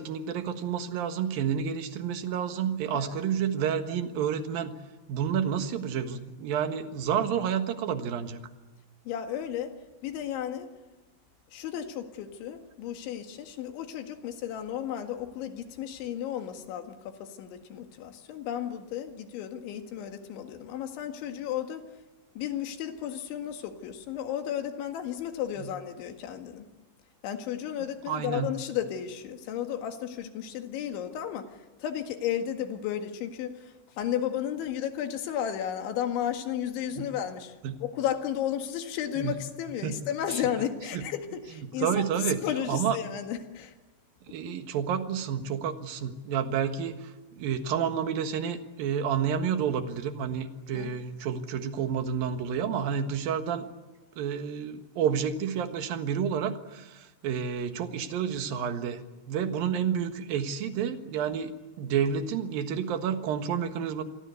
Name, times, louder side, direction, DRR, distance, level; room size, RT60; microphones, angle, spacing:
voice 1, 0.0-4.7 5.1-8.4 28.1-28.5 37.0-37.1 37.6-37.8 39.2-39.4 39.8-40.0 40.3-40.4 40.9-41.0 41.8-42.4 42.7-43.0 44.3-53.7 54.2-64.0, right 8 dB, 60° right, 7 dB, 2.9 m, -30 dB
voice 2, 9.1-9.7 10.0-10.7 11.5-21.8 22.4-26.7 27.2-37.6 37.8-43.7 50.7-50.9, left 10 dB, 80° left, 6 dB, 4.2 m, -33 dB
27.5 x 24.5 x 8.3 m, 1.1 s
omnidirectional pair, 5.3 m